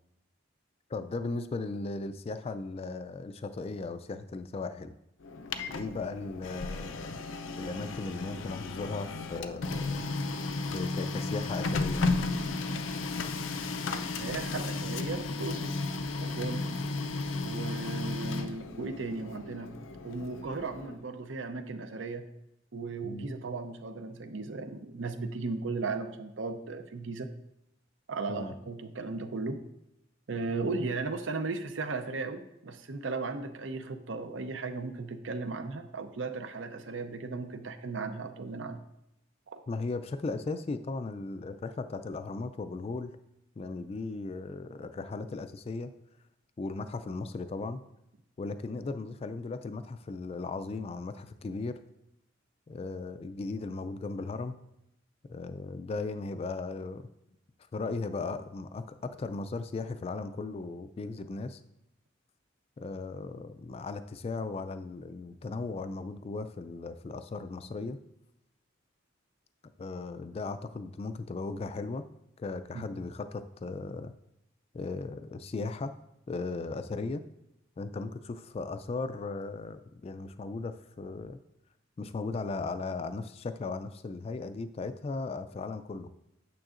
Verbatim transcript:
طب ده بالنسبة لل- للسياحة ال- الشاطئية أو سياحة السواحل. إيه بقى ال- الأماكن اللي ممكن أزورها في في- ك- كسياحة أثرية؟ السياحة الأثرية أسوان و... وإيه تاني وعندنا والقاهرة عموما برضه فيها أماكن أثرية و- والجيزة طبعا مش هقدر أنسى الجيزة، يعني الناس بتيجي من كل العالم عشان تقعد في الجيزة على مم. الأهرامات والكلام ده كله. آه، قول لي يعني، أنا بص أنا ماليش في السياحة الأثرية أوي، بس أنت لو عندك أي خطة أو أي حاجة ممكن تتكلم عنها أو طلعت رحلات أثرية قبل كده ممكن تحكي لنا عنها أو تقول لنا عنها. ما هي بشكل أساسي طبعا ال- الرحلة بتاعت الأهرامات وأبو الهول، يعني دي آه، الرحلات الأساسية، والمتحف المصري طبعا. ولكن نقدر نضيف عليهم دلوقتي المتحف العظيم أو المتحف الكبير آه، الجديد الموجود جنب الهرم. آه، ده يعني هيبقى في رأيي هيبقى أك- أكتر مزار سياحي في العالم كله بيجذب ناس، آه، على اتساعه وعلى التنوع الموجود جواه في ال- في الآثار المصرية. آه، ده أعتقد ممكن تبقى وجهة حلوة ك- كحد بيخطط آه، آه، سياحة آه، أثرية. أنت ممكن تشوف آثار آه، يعني مش موجودة في مش موجودة على على على نفس الشكل أو على نفس الهيئة دي بتاعتها في العالم كله.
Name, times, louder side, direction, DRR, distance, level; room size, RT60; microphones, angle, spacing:
voice 1, 0.9-4.9 5.7-7.2 7.6-10.0 10.7-12.0 23.0-23.3 28.3-28.5 39.7-43.1 43.6-45.9 46.6-47.9 48.4-51.8 52.7-54.6 55.3-57.1 57.7-61.6 62.8-68.0 69.8-72.1 72.4-74.1 74.7-76.0 76.3-77.2 77.8-81.4 82.0-86.1, left 3 dB, 30° left, 10 dB, 0.3 m, -37 dB
Printer, 5.2-21.0, left 3 dB, 90° left, 0.5 m, -34 dB
voice 2, 13.9-15.7 16.2-16.7 17.4-19.7 20.0-22.3 22.7-27.3 28.1-29.6 30.3-38.8 39.5-39.6 72.7-72.9, right 3 dB, 75° right, 8 dB, 0.7 m, -36 dB
8.9 x 6.9 x 2.5 m, 0.82 s
head